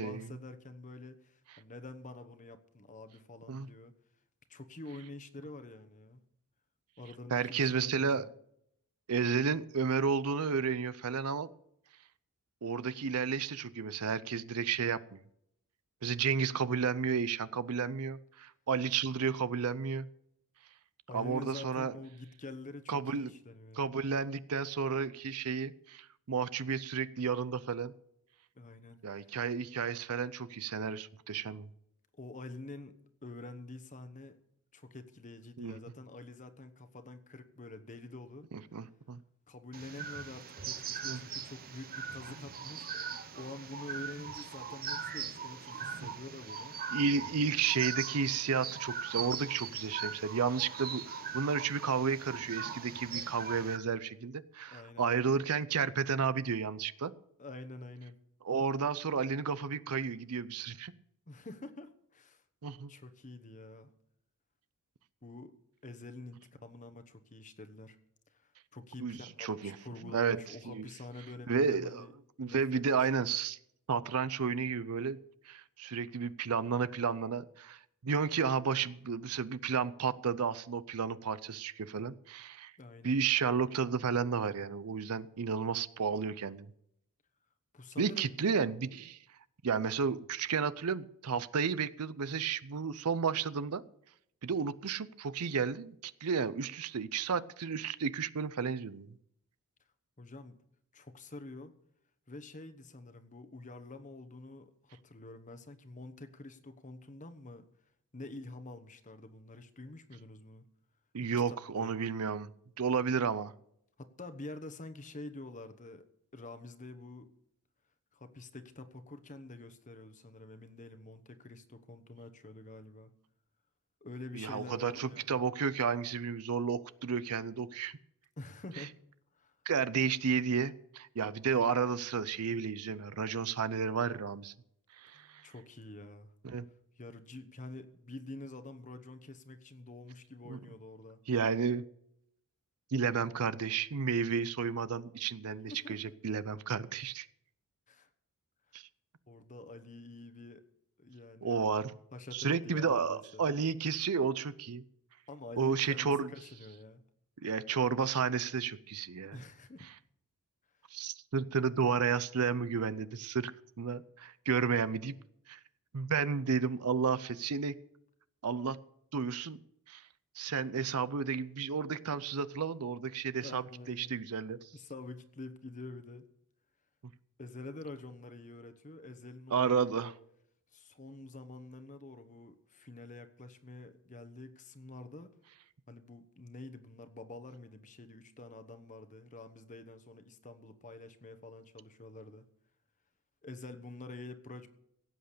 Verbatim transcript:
bahsederken böyle "Ha, neden bana bunu yaptın abi" falan Hı. diyor. Çok iyi oynayışları var yani ya. Aralarındaki Herkes ilişkileri de güzel. mesela Ezel'in Ömer olduğunu öğreniyor falan ama oradaki ilerleyiş de çok iyi. Mesela herkes direkt şey yapmıyor. Mesela Cengiz kabullenmiyor, Eyşan kabullenmiyor. Ali çıldırıyor, kabullenmiyor. Ama Ali'nin orada zaten sonra o gitgelleri çok iyi kabul işleniyor ya. kabullendikten sonraki şeyi mahcubiyet sürekli yanında falan. Aynen. Ya hikaye hikayesi falan çok iyi. Senaryosu muhteşem. O Ali'nin öğrendiği sahne çok etkileyiciydi ya. Hı, Zaten Ali zaten kafadan kırık, böyle deli dolu. hı, hı, hı. Kabullenemiyordu artık geçmişine, çünkü çok büyük bir kazık atmış. O an bunu öğrenince zaten nasıl da içten içe hissediyor da bunu. İl, ilk şeydeki hissiyatı çok güzel. Oradaki çok güzel işlemişler. Yanlışlıkla bu bunlar üçü bir kavgaya karışıyor. Eskideki bir kavgaya benzer bir şekilde. Aynen. Ayrılırken Kerpeten abi diyor yanlışlıkla. Aynen aynen. Oradan sonra Ali'nin kafa bir kayıyor. Gidiyor bir sürü. Hı hı. Çok iyiydi ya. Bu Ezel'in intikamını ama çok iyi işlediler. Çok iyi Çok planlamış, iyi. kurgulamış. Evet. O hapishane döneminde Ve böyle ve bir nefret de aynen besliyor. satranç oyunu gibi böyle sürekli bir planlana planlana diyorsun ki aha başı mesela bir plan patladı, aslında o planın parçası çıkıyor falan. Bir Aynen. Sherlock tadı falan da var yani. O yüzden inanılmaz bağlıyor kendini. Bu Ve sanırım kitliyor yani. Bir, yani mesela küçükken hatırlıyorum, haftayı bekliyorduk. Mesela ş- bu son başladığımda bir de unutmuşum. Çok iyi geldi. Kitliyor yani. Üst üste iki saatlikte üst üste iki üç bölüm falan izliyordum. hocam çok sarıyor. Ve şeydi sanırım, bu uyarlama olduğunu hatırlıyorum. Ben sanki Monte Cristo Kontu'ndan mı ne ilham almışlardı bunlar. Hiç duymuş muydunuz bunu? Yok, Kitapta. onu bilmiyorum. Olabilir ama. Hatta bir yerde sanki şey diyorlardı. Ramiz Bey bu hapiste kitap okurken de gösteriyordu sanırım. Emin değilim. Monte Cristo Kontu'nu açıyordu galiba. Öyle bir Ya o şeyler kadar vardı çok kitap yani. okuyor ki hangisi bilmiyorum. Zorla okutturuyor, kendi de okuyor. Kardeş diye diye. Ya bir de o arada sırada şeyi bile izliyorum ya. Racon sahneleri var ya Ramiz'in. Çok iyi ya. Evet. Yarıcı yani, bildiğiniz adam racon kesmek için doğmuş gibi oynuyordu orada. Yani bilemem kardeş. Meyveyi soymadan içinden ne çıkacak bilemem kardeş. Orada Ali'yi iyi bir yani O var. haşat etti Sürekli bir de ya A- neredeyse. Ali'yi kesiyor. O çok iyi. Ama O Ali'nin şey kendisi çor kaşınıyor ya. ya çorba sahnesi de çok iyi ya. Sırtını duvara yaslayan mı güven dedi. Sırtını görmeyen mi deyip ben dedim Allah affetsin. Allah doyursun. Sen hesabı öde gibi. Bir, oradaki tam söz hatırlamadım da oradaki şeyde hesabı Aynen kitle aynen. işte güzeldi. Hesabı kitleyip gidiyor bir de. Ezel'e de raconları iyi öğretiyor. Ezel'in o Arada. böyle son zamanlarına doğru, bu finale yaklaşmaya geldiği kısımlarda, hani bu neydi, bunlar babalar mıydı bir şeydi, üç tane adam vardı. Ramiz dayıdan sonra İstanbul'u paylaşmaya falan çalışıyorlardı. Ezel bunlara gelip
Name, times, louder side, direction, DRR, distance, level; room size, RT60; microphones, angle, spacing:
voice 1, 0.0-3.9 4.5-6.2 7.0-8.3 21.1-23.9 28.5-29.3 32.1-32.9 33.2-34.4 34.7-38.5 39.5-42.9 43.3-46.8 54.7-55.1 57.4-58.2 61.3-62.4 62.9-63.9 65.2-65.5 65.8-68.0 68.3-72.1 72.5-73.3 82.8-83.2 87.7-88.3 100.2-100.6 100.9-101.7 102.3-107.7 108.1-110.7 111.2-111.9 114.0-116.0 116.3-117.3 118.1-123.1 124.0-125.4 128.4-129.0 129.3-129.5 135.1-136.3 137.0-141.2 145.7-146.1 147.9-148.1 148.7-148.8 149.3-150.6 151.0-151.6 152.1-153.5 155.3-157.0 159.3-159.9 173.3-174.1 174.7-176.3 177.4-179.7 180.7-185.3 185.9-192.4 193.4-194.7, left 2 dB, 35° left, 10 dB, 1.1 m, -48 dB
voice 2, 7.3-8.3 9.1-11.5 12.6-15.2 16.0-20.1 21.1-21.9 22.9-23.3 23.8-27.9 29.0-31.7 35.6-35.7 38.5-39.2 41.0-41.2 46.9-57.1 58.4-60.9 62.6-62.9 69.0-69.8 70.0-70.4 70.7-70.9 71.5-72.0 72.4-73.6 73.9-75.2 75.5-77.8 78.0-82.7 83.0-86.7 88.0-89.2 89.6-93.8 94.4-99.2 111.1-112.5 112.8-113.5 124.3-127.9 129.7-134.5 135.0-135.3 136.4-136.7 140.5-140.6 141.3-141.8 142.9-147.3 148.7-148.8 151.4-151.9 152.3-154.8 155.6-156.3 157.4-159.4 159.8-159.9 160.9-163.5 163.8-165.1 165.5-165.6 165.9-167.7 168.4-168.8 169.1-169.6 169.9-170.0 170.4-173.6 173.9-174.6 179.5-180.1, right 6 dB, 85° right, 17 dB, 0.6 m, -32 dB
sound 1, 39.7-53.8, right 7 dB, 40° right, 0.9 m, -40 dB
17.0 x 8.0 x 6.8 m, 0.73 s
head